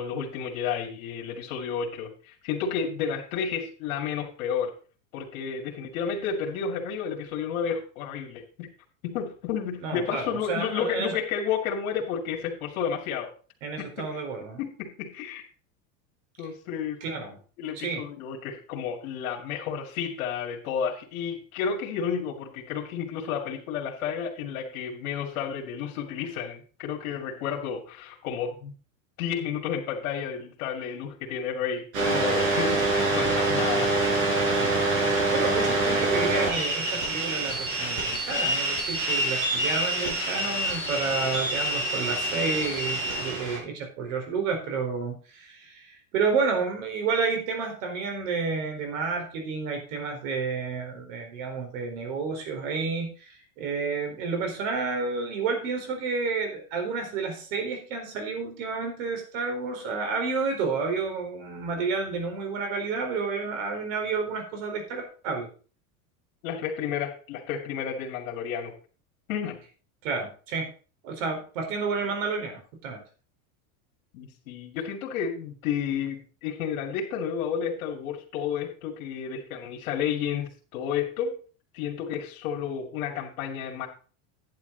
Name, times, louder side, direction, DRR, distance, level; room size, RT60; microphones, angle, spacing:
voice 1, 0.0-4.7 5.1-8.7 9.0-13.3 13.8-14.2 14.6-15.4 16.4-17.0 17.6-28.7 29.2-33.9 66.4-68.7 69.3-69.6 74.1-81.4 81.7-83.9, left 7 dB, 70° left, -1 dB, 2.4 m, -31 dB
voice 2, 9.8-11.2 13.6-14.6 17.0-17.3 17.7-18.0 34.6-34.8 35.3-65.5 70.0-70.7 71.0-73.0, right 4 dB, 70° right, 4 dB, 4.3 m, -30 dB
sound 1, 31.9-43.6, right 2 dB, 45° right, 5.6 m, -26 dB
10.5 x 9.6 x 4.0 m, 0.38 s
supercardioid pair, 155°, 41 cm